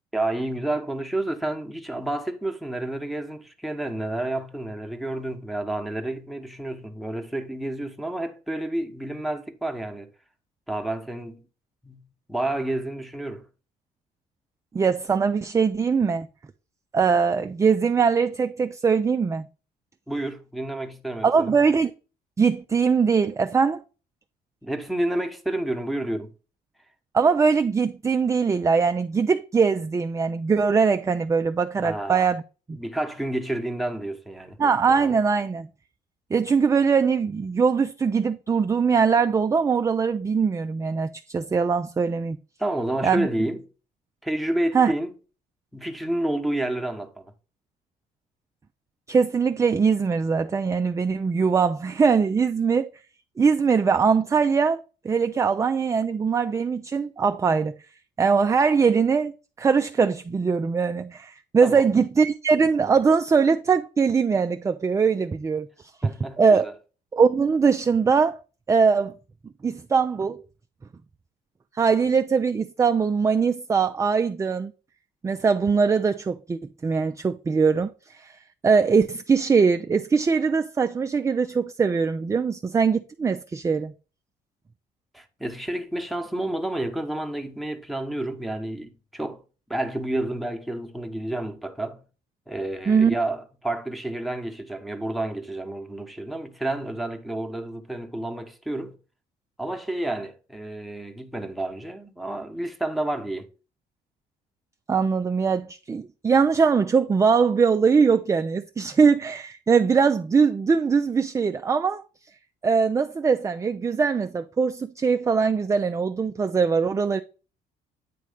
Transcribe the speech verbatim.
Ya iyi güzel konuşuyoruz da sen hiç bahsetmiyorsun. Nereleri gezdin Türkiye'de, neler yaptın, neleri gördün veya daha nelere gitmeyi düşünüyorsun. Böyle sürekli geziyorsun ama hep böyle bir bilinmezlik var yani. Daha ben senin bayağı gezdiğini düşünüyorum. Ya sana bir şey diyeyim mi? Ee, gezdiğim yerleri tek tek söyleyeyim mi? Buyur, dinlemek isterim Ama hepsini. böyle gittiğim değil efendim. Hepsini dinlemek isterim diyorum, buyur diyorum. Ama böyle gittiğim değil illa yani gidip gezdiğim yani görerek hani böyle bakarak Ha, bayağı. birkaç gün geçirdiğinden diyorsun yani Ha, aynen genelde. aynen. Ya çünkü böyle hani yol üstü gidip durduğum yerler de oldu ama oraları bilmiyorum yani açıkçası yalan söylemeyeyim. Tamam o zaman şöyle Yani diyeyim. Tecrübe heh, ettiğin, fikrinin olduğu yerleri anlat bana. kesinlikle İzmir zaten yani benim yuvam. Yani İzmir, İzmir ve Antalya hele ki Alanya yani bunlar benim için apayrı. Yani o her yerini karış karış biliyorum yani. Mesela Tamam. gittiğin yerin adını söyle tak geleyim yani kapıya öyle biliyorum. Ee, Güzel. Onun dışında e, İstanbul. Haliyle tabii İstanbul, Manisa, Aydın. Mesela bunlara da çok gittim yani çok biliyorum. Ee, Eskişehir. Eskişehir'i de saçma şekilde çok seviyorum biliyor musun? Sen gittin mi Eskişehir'e? Eskişehir'e gitme şansım olmadı ama yakın zamanda gitmeyi planlıyorum. Yani çok belki bu yazın belki yazın sonu gideceğim mutlaka. Ee, Hı hı. Ya farklı bir şehirden geçeceğim ya buradan geçeceğim bulunduğum şehirden. Bir tren özellikle orada hızlı treni kullanmak istiyorum. Ama şey yani e, gitmedim daha önce ama listemde var diyeyim. Anladım ya ç- yanlış anlama çok wow bir olayı yok yani Eskişehir yani biraz düz, dümdüz bir şehir ama e, nasıl desem ya güzel mesela Porsuk Çayı falan güzel hani Odun Pazarı var oraları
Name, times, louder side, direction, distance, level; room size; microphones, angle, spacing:
voice 1, 0.1-10.1 10.7-11.4 11.8-13.5 20.1-21.6 24.6-26.3 31.8-32.3 32.7-34.6 42.6-43.7 44.2-45.1 45.7-47.3 61.6-61.9 66.0-66.7 85.1-89.4 89.7-92.0 92.5-99.0 99.6-103.5, right 1 dB, ahead, 0.9 m, -30 dB
voice 2, 14.7-16.3 16.9-19.5 21.2-21.9 22.4-23.8 27.1-32.4 32.7-32.8 34.6-35.7 36.3-42.4 43.0-43.3 44.7-44.9 49.1-52.9 53.4-57.8 58.2-59.3 59.6-65.7 66.4-66.6 67.1-68.4 68.7-69.1 69.6-70.4 71.7-74.7 75.2-78.3 78.6-83.9 92.9-93.2 104.9-112.1 112.6-117.2, right 5 dB, 20° right, 0.4 m, -21 dB
9.3 x 3.1 x 4.9 m
cardioid pair, 110°, 17 cm